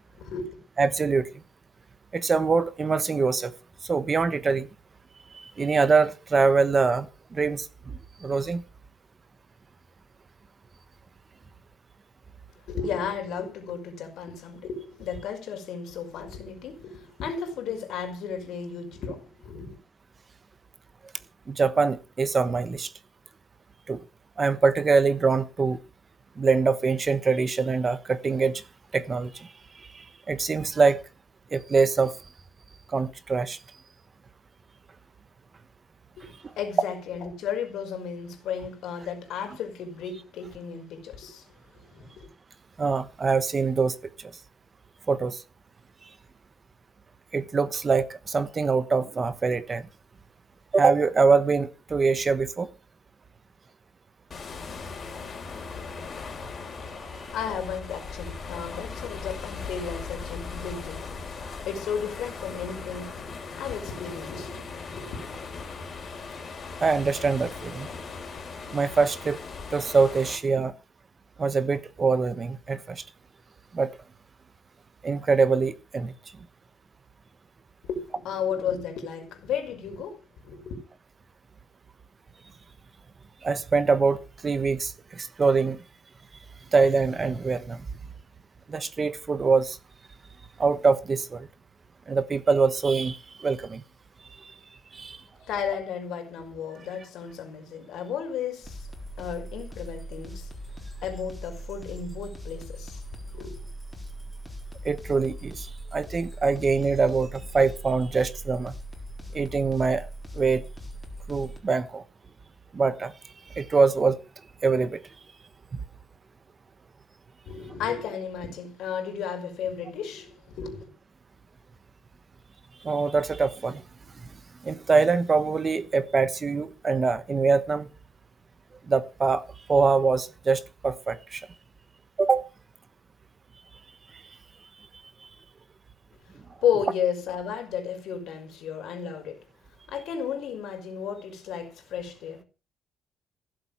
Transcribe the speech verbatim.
Absolutely. It's about immersing yourself. So beyond Italy, any other travel uh, dreams, Rosie? Yeah, I'd love to go to Japan someday. The culture seems so fascinating, and the food is absolutely a huge draw. Japan is on my list too. I am particularly drawn to blend of ancient tradition and uh, cutting edge technology. It seems like a place of contrast. Exactly, and the cherry blossom in spring uh, that absolutely breathtaking in pictures. Uh, I have seen those pictures, photos. It looks like something out of a fairy tale. Have you ever been to Asia before? I haven't actually. Uh, that's why Japan feels like such a big deal. It's so different from anything I've experienced. I understand that feeling. My first trip to South Asia was a bit overwhelming at first, but incredibly enriching. Uh, what was that like? Where did you go? I spent about three weeks exploring Thailand and Vietnam. The street food was out of this world, and the people were so in- welcoming. Thailand and Vietnam. Wow, that sounds amazing. I've always heard incredible things about the food in both places. It truly is. I think I gained about a five pound just from uh, eating my way through Bangkok, but uh, it was worth every bit. I can imagine. Uh, did you have a favorite dish? Oh, that's a tough one. In Thailand, probably a pad see and uh, in Vietnam, the pa- poha was just perfection. Oh, yes, I've had that a few times here and loved it. I can only imagine what it's like fresh there.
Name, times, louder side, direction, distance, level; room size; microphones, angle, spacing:
voice 1, 0.2-0.6 12.6-19.8 36.2-36.3 36.6-41.5 41.9-42.3 57.3-61.1 61.4-63.2 63.5-65.2 77.8-80.8 95.4-98.9 99.2-100.5 101.0-103.7 117.5-120.9 136.6-139.4 139.9-142.4, left 7 dB, 80° left, 5.2 m, -33 dB
voice 2, 0.8-1.3 2.1-3.5 3.8-4.7 5.3-8.6 21.5-22.9 23.9-24.0 24.4-25.8 26.4-28.6 28.9-29.5 29.9-31.0 31.5-32.1 32.9-33.6 42.8-44.3 45.1-45.4 47.3-49.9 50.7-52.7 57.0-57.2 66.8-67.9 68.7-69.4 69.7-70.7 71.4-73.0 73.7-73.9 75.0-76.1 83.4-85.8 86.7-87.9 88.7-89.8 90.6-91.5 92.1-93.8 94.4-94.5 94.9-95.2 104.8-108.7 109.3-110.1 110.3-110.6 111.3-112.0 112.7-113.1 113.5-114.2 114.6-115.0 122.8-123.8 124.2-124.3 124.6-127.9 128.9-129.4 129.7-131.5 132.2-132.5 134.1-134.2, right 4 dB, 25° right, 1.1 m, -24 dB
sound 1, 54.3-70.4, left 4 dB, 30° left, 4.0 m, -38 dB
sound 2, 98.6-111.6, equal, 5° left, 4.0 m, -40 dB
16.0 x 7.8 x 8.8 m
cardioid pair, 175°, 0 cm